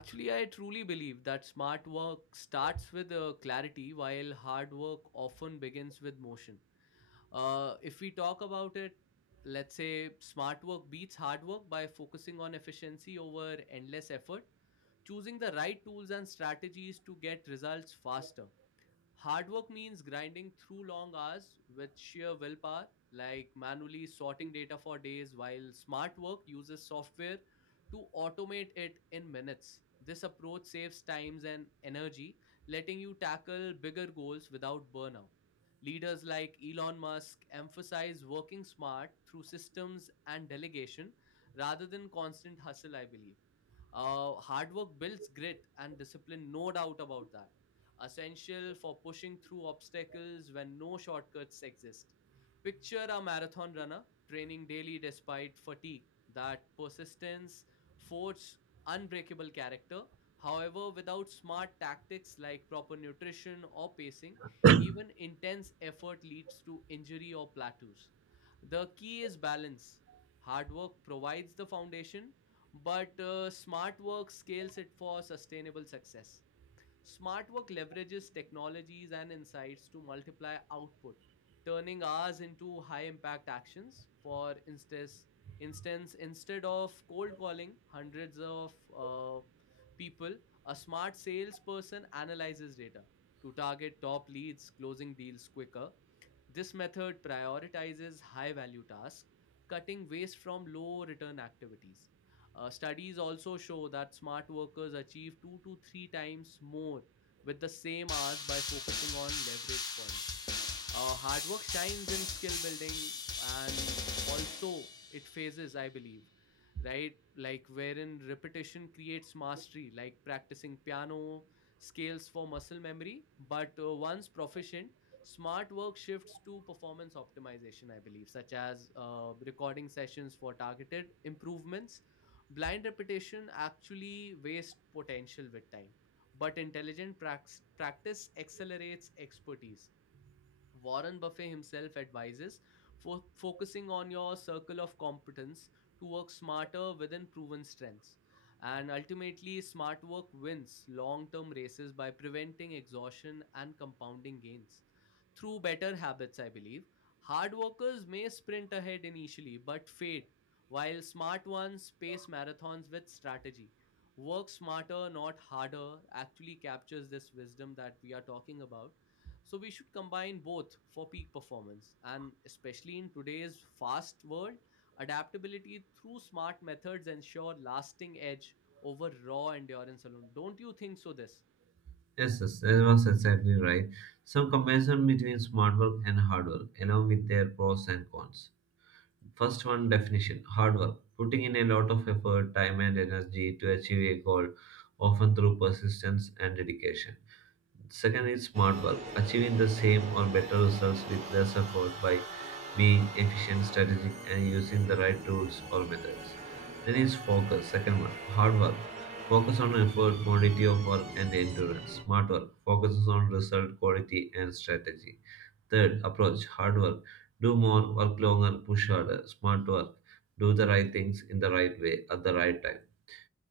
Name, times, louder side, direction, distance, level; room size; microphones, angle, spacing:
voice 1, 0.0-6.6 7.1-8.9 9.4-14.4 15.1-18.5 19.2-22.9 23.1-27.4 27.9-32.3 32.7-35.3 35.8-41.1 41.5-43.3 43.9-47.5 48.0-52.0 52.6-54.0 54.3-56.0 56.3-57.6 58.0-58.6 58.9-60.1 60.4-64.4 64.8-68.1 68.6-70.0 70.4-72.3 72.7-76.4 77.1-81.1 81.7-85.2 85.6-89.4 90.0-90.4 90.6-93.0 93.4-95.9 96.5-99.2 99.7-101.9 102.5-107.0 107.4-110.3 110.9-114.0 114.3-114.9 115.1-116.2 116.8-121.4 121.8-124.9 125.2-132.0 132.3-135.9 136.3-139.9 140.7-142.6 143.0-145.7 146.0-148.1 148.6-154.7 155.4-156.8 157.2-160.2 160.7-163.7 164.2-168.9 169.5-170.7 170.9-174.6 175.0-178.5 178.8-181.4, left 7 dB, 85° left, 0.4 m, -42 dB
voice 2, 64.6-65.0 182.2-188.5 189.4-197.2 197.9-202.3 202.8-206.3 206.9-208.8 209.3-219.9 220.4-222.8 223.1-223.2, right 7 dB, 80° right, 0.3 m, -28 dB
sound 1, 108.1-115.3, left 4 dB, 20° left, 0.4 m, -38 dB
sound 2, 198.5-212.0, right 2 dB, 40° right, 0.8 m, -42 dB
4.4 x 2.5 x 2.9 m
head